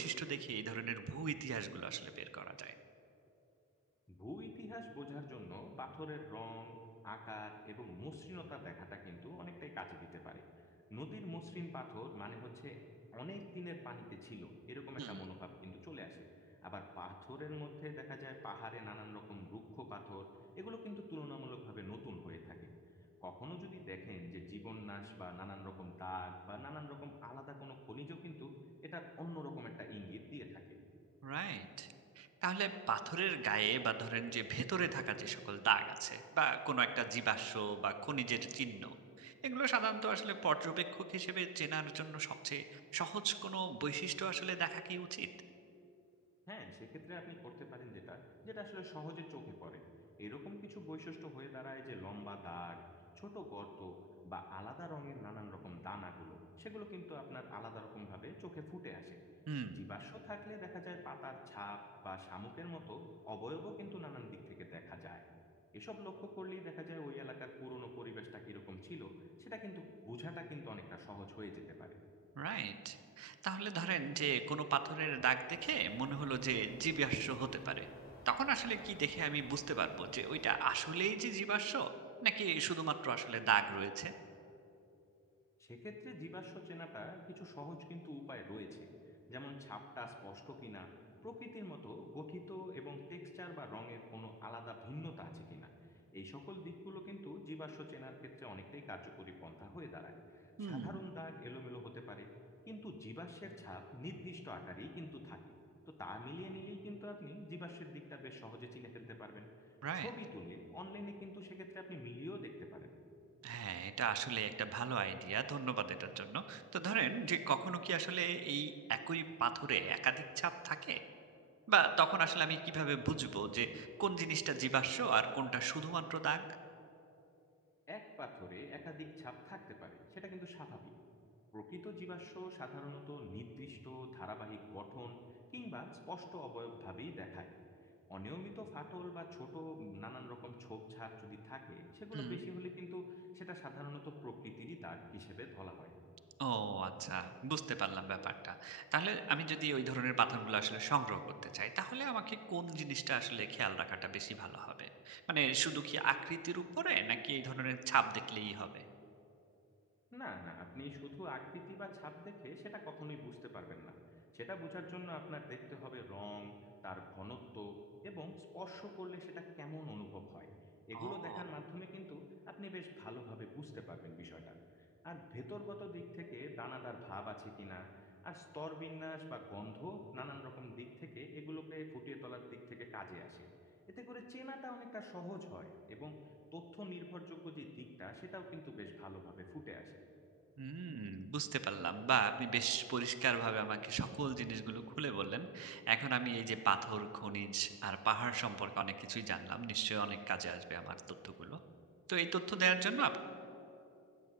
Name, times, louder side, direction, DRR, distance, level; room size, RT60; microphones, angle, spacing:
voice 1, 0.0-2.7 15.0-15.2 31.2-31.9 32.2-45.3 59.5-59.8 72.4-77.9 78.3-81.9 82.2-84.1 100.6-101.0 109.8-110.1 113.4-121.0 121.7-126.5 142.1-142.4 146.4-158.8 170.9-171.4 190.6-201.6 202.1-203.2, right 7 dB, 80° right, 12 dB, 0.5 m, -37 dB
voice 2, 4.1-6.8 7.0-10.4 10.9-12.8 13.1-20.3 20.6-22.7 23.2-28.5 28.8-30.8 46.5-49.8 50.2-52.8 53.1-54.0 54.2-59.2 59.7-65.2 65.7-69.1 69.4-72.0 85.6-88.9 89.3-90.9 91.2-102.3 102.7-105.5 105.9-112.9 127.9-130.9 131.5-137.5 138.1-145.9 160.1-166.5 166.8-170.5 170.9-174.6 175.0-183.5 183.9-190.0, left 1 dB, 15° left, 5 dB, 0.9 m, -48 dB
sound 1, 75.5-80.5, left 1 dB, 45° left, 2.1 m, -56 dB
15.0 x 13.5 x 3.7 m, 2.8 s
head